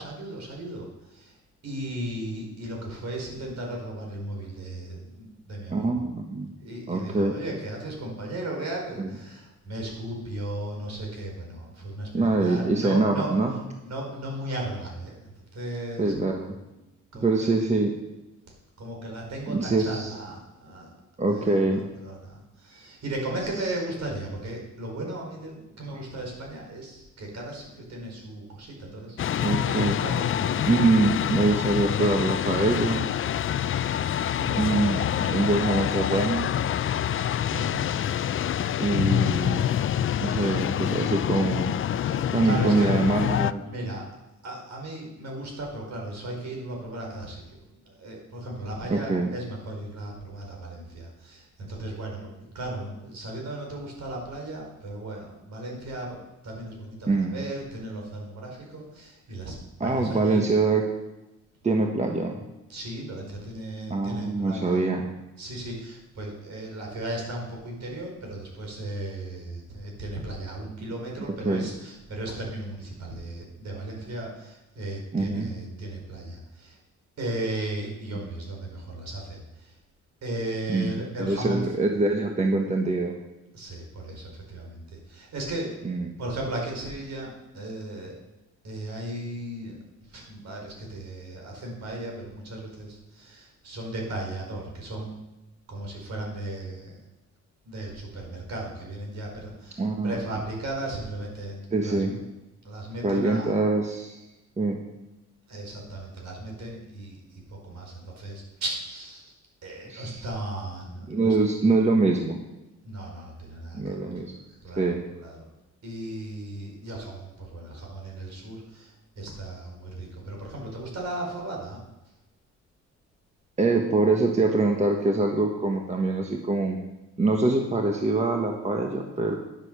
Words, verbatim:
ayudo, os ayudo. Y, y lo que fue es intentar robar el móvil de, de mi amigo. Y, y okay. digo, oye, ¿qué haces, compañero? ¿Qué haces? Me escupió, no sé qué, bueno, fue una experiencia. No, y, y se no, no, no, no, no muy agradable. Entonces, sí, claro. Pero sí, sí. Como que la tengo tachada. Sí. Ok. Y de comer, ¿qué te gustaría? Porque lo bueno a mí de, que me gusta de España es que cada sitio tiene su cosita, entonces. Okay. Mm-hmm. Me gustaría probar la paella. Mm, un buen jamón bueno. Y así como, como comida de mar. Mira, a, a mí me gusta, pero claro, eso hay que irlo a probar a cada sitio. Eh, por ejemplo, la paella okay. es mejor irla a probar a Valencia. Entonces, bueno, claro, sabiendo que no te gusta la playa, pero bueno, Valencia también es bonita para mm. ver, tiene el oceanográfico y las... Ah, Valencia tiene playa. Sí, Valencia tiene... Ah, tiene no playa. Sabía. Sí, sí, pues eh, la ciudad está un poco interior, pero después eh, tiene playa a un kilómetro, okay. pero, es, pero es término municipal de, de Valencia, eh, mm-hmm. tiene, tiene playa. Eh, y hombre, es donde mejor las hacen. Eh, mm, el jamón, es de eso tengo entendido. Sí, por eso, efectivamente. Es que, mm. por ejemplo, aquí en Sevilla eh, eh, hay bares que te hacen paella, pero muchas veces son de paellador, que son como si fueran de, del supermercado, que vienen ya uh-huh. prefabricadas, simplemente sí, sí. las meten. Las... Sí. Exactamente, las meten y, y poco más. Entonces, eh, no están... No es, no es lo mismo. No, no, no tiene nada. No es lo mismo. Claro, sí. Claro. Y, y el jamón, pues bueno, el jamón en el sur está muy rico. Pero, por ejemplo, ¿te gusta la fabada? Eh, por eso te iba a preguntar, que es algo como también así como, no sé si parecido a la paella, pero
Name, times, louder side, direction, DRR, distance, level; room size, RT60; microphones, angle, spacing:
voice 1, 0.0-1.4 1.6-5.9 6.6-13.3 13.8-16.1 17.1-17.5 18.8-20.9 21.3-30.7 34.3-34.7 37.4-37.9 38.4-38.6 42.1-43.0 43.7-44.1 44.4-47.6 47.8-56.2 56.4-60.5 62.7-64.8 65.4-76.8 77.2-79.7 80.2-81.6 83.5-88.1 88.6-89.8 90.1-95.1 95.7-97.0 97.6-102.2 102.6-103.6 105.5-109.3 109.6-111.3 112.8-114.1 114.6-115.4 115.8-121.8, right 1 dB, 65° right, 0 dB, 4.8 m, -36 dB
voice 2, 5.7-6.5 6.9-7.4 9.0-9.1 12.1-13.5 16.0-16.6 17.2-17.9 19.5-20.1 21.2-21.8 29.4-30.0 30.7-33.1 34.6-36.5 38.8-39.7 40.2-41.7 42.3-43.7 48.9-49.3 57.1-57.3 59.8-60.9 61.6-62.4 63.9-65.0 71.3-71.7 75.1-75.5 80.7-80.9 81.2-83.1 85.8-86.1 99.8-100.2 101.7-102.1 103.0-104.2 104.6-104.8 109.9-110.2 111.1-112.4 113.7-114.3 114.8-115.0 123.6-126.8 127.2-129.3, right 3 dB, 25° right, 2 dB, 1.3 m, -24 dB
sound 1, 29.2-43.5, left 10 dB, 45° left, 0.4 m, -26 dB
10.0 x 8.2 x 6.8 m, 0.97 s
cardioid pair, 90°, 30 cm